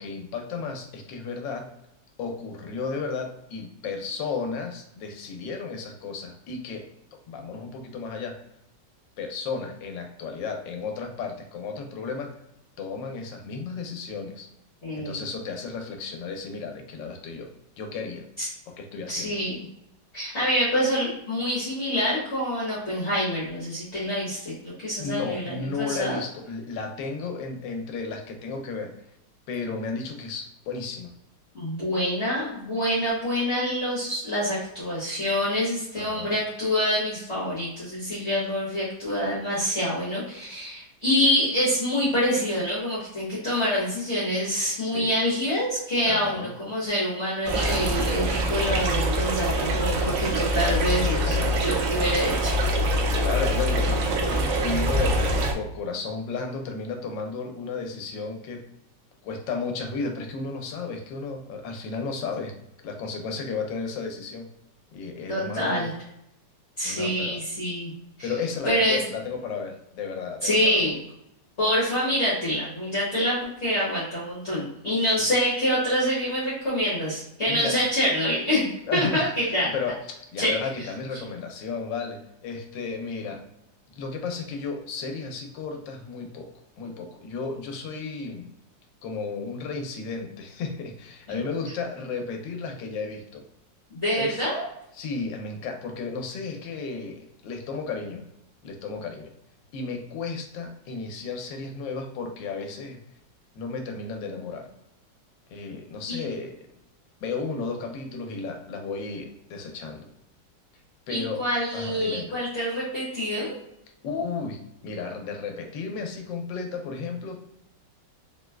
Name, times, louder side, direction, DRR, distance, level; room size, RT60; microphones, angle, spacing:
voice 1, 0.0-1.7 2.2-6.9 7.3-8.4 9.2-12.3 12.8-14.5 14.9-17.5 17.8-18.2 18.7-19.4 24.9-28.9 29.5-31.1 36.0-36.3 44.7-45.2 46.0-46.5 49.9-50.3 50.9-51.8 53.2-55.2 55.5-58.6 59.2-64.5 64.9-65.9 66.8-67.4 68.2-70.8 75.1-75.3 77.5-77.8 78.8-83.4 83.9-86.5 86.8-88.5 89.0-93.4 94.1-94.4 94.9-98.2 98.6-99.3 99.7-103.0 103.6-104.7 105.5-106.6 107.2-110.1 111.1-111.4 111.7-112.3 114.0-117.4, left 4 dB, 85° left, 4 dB, 1.3 m, -33 dB
voice 2, 14.8-15.2 18.4-18.5 19.1-19.6 20.1-26.2 31.5-52.5 65.3-65.9 66.8-67.9 68.2-68.3 68.6-69.0 70.4-70.9 71.6-79.7 80.4-80.5 91.3-91.4 93.9-94.7 106.1-106.2 111.1-113.6, equal, 45° left, -9 dB, 1.3 m, -26 dB
sound 1, 47.4-55.5, right 1 dB, 85° right, 0.7 m, -24 dB
3.5 x 3.0 x 2.2 m, 0.79 s
omnidirectional pair, 2.0 m